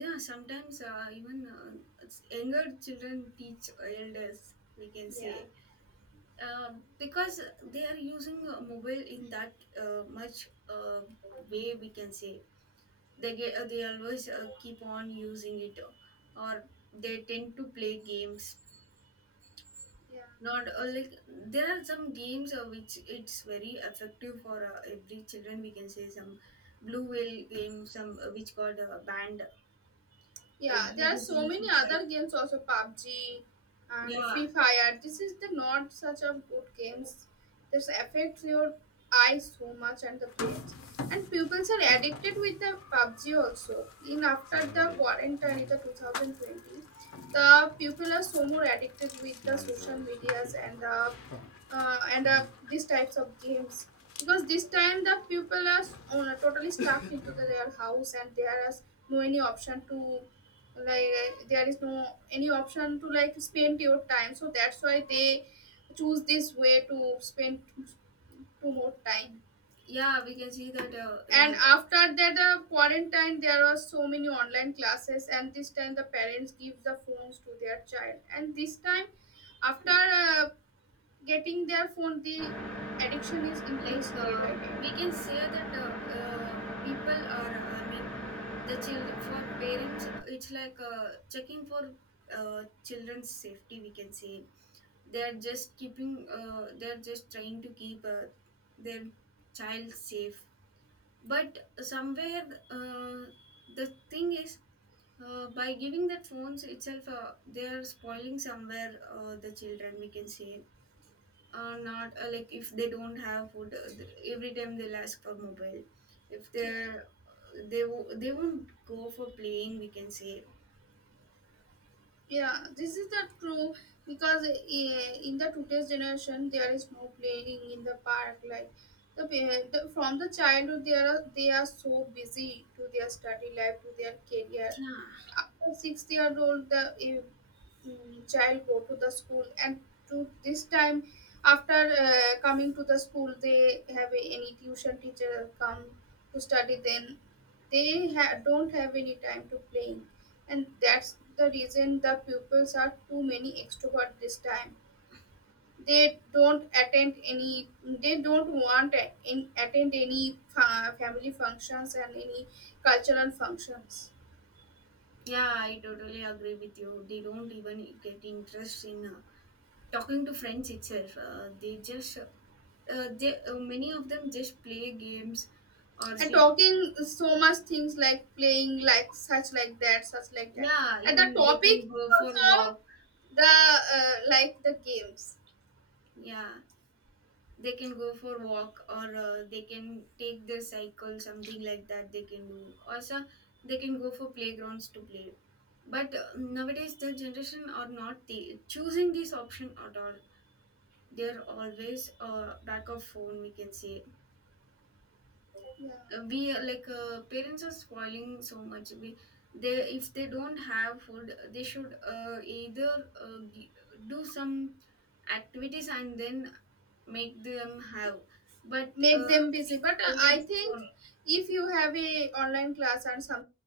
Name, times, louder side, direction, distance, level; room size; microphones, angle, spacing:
voice 1, 0.0-4.4 4.8-5.4 6.4-12.4 13.2-16.6 16.9-18.5 20.4-26.6 26.8-29.5 30.7-31.5 31.8-32.0 34.0-34.5 36.9-37.0 60.5-60.6 69.8-71.6 79.4-79.9 83.8-88.1 88.6-91.9 92.3-94.4 95.1-98.3 98.8-99.1 99.5-100.4 101.2-104.6 105.2-110.6 111.5-115.8 116.3-117.0 117.4-120.4 134.7-135.4 155.1-155.2 163.9-164.0 164.6-164.7 165.3-169.2 169.9-172.2 172.9-175.5 176.0-176.4 180.5-182.7 186.2-186.6 187.6-195.3 195.9-200.2 201.1-204.0 205.5-205.7 206.1-214.7 215.3-216.5 217.1-218.2 218.6-219.4 220.0-220.9, right 2 dB, 50° right, 0.8 m, -38 dB
voice 2, 30.6-33.4 33.9-37.0 37.7-38.7 39.1-40.6 41.1-46.8 47.3-51.1 51.7-52.4 52.7-53.8 54.2-58.7 59.1-60.2 60.8-65.4 66.0-67.6 68.6-69.3 71.3-79.1 79.6-80.5 81.3-82.5 83.0-84.8 122.3-123.7 124.1-128.6 129.2-133.7 134.0-134.7 135.4-137.2 137.8-139.8 140.1-141.0 141.4-145.9 146.3-147.1 147.7-149.5 149.7-150.0 150.5-151.1 151.4-154.7 155.9-164.1 176.2-180.6 181.1-181.8 182.1-182.7 183.3-185.1 205.8-206.0 219.0-220.7 221.3-223.4, right 4 dB, 80° right, 0.7 m, -28 dB
sound 1, 40.3-57.5, left 5 dB, 85° left, 0.4 m, -45 dB
sound 2, 82.4-90.2, equal, 5° left, 0.8 m, -39 dB
2.3 x 2.1 x 2.7 m
head